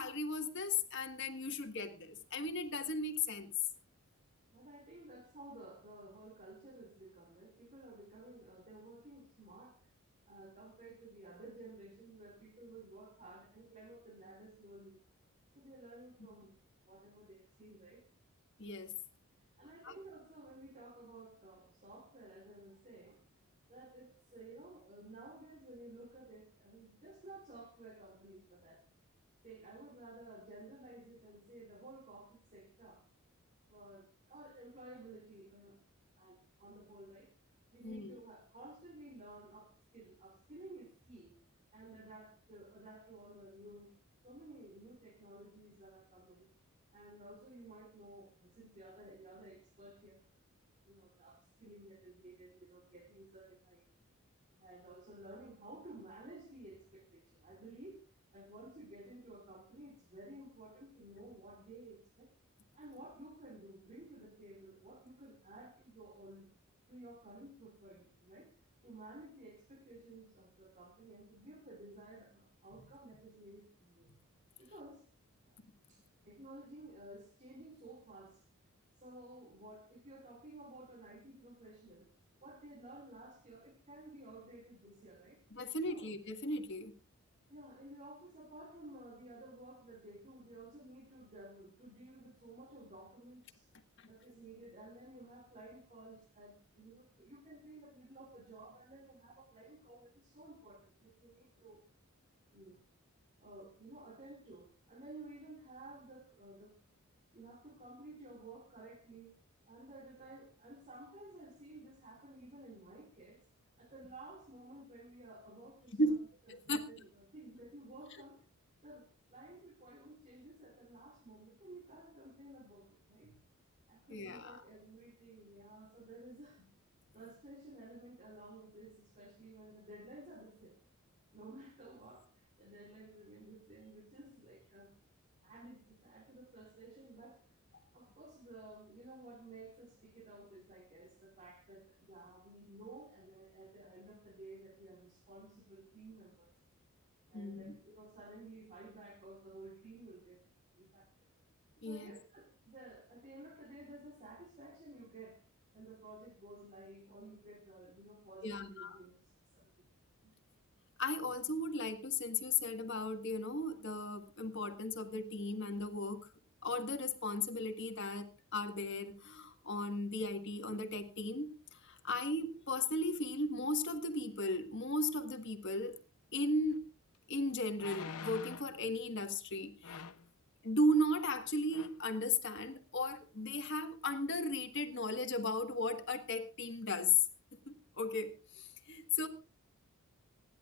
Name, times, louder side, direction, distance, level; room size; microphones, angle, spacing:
voice 1, 0.0-3.5 18.6-18.9 19.8-19.9 37.8-38.2 85.5-86.9 116.0-116.2 116.5-116.8 124.1-124.6 147.3-147.7 151.8-152.1 158.4-159.0 161.0-166.2 166.6-176.0 176.3-176.8 177.3-180.0 180.6-187.2 187.7-189.3, left 2 dB, 55° left, 1.6 m, -36 dB
voice 2, 4.5-9.9 10.3-15.0 15.5-16.6 16.8-18.1 19.6-23.2 23.7-28.8 29.4-33.1 33.7-35.8 36.1-37.3 37.7-41.4 41.7-44.0 44.2-46.5 46.9-50.3 50.8-53.9 54.5-58.0 58.3-62.3 62.8-66.5 66.9-68.5 68.8-74.1 74.6-75.1 75.4-75.6 75.9-78.4 79.0-82.1 82.4-85.4 85.8-86.1 87.5-93.7 94.1-101.8 102.5-102.8 103.4-106.8 107.3-109.4 109.7-113.5 113.8-116.2 116.5-118.5 118.8-123.4 123.9-126.7 127.1-130.8 131.3-134.9 135.4-137.4 137.9-146.5 147.3-150.4 150.7-151.3 151.8-155.4 155.7-159.8 160.2-160.4, right 2 dB, 35° right, 2.3 m, -54 dB
sound 1, 176.7-176.8 177.7-178.8 179.8-180.3 181.3-181.4 181.7-182.0 182.6-182.7, left 5 dB, 85° left, 0.7 m, -46 dB
26.5 x 10.5 x 2.5 m
head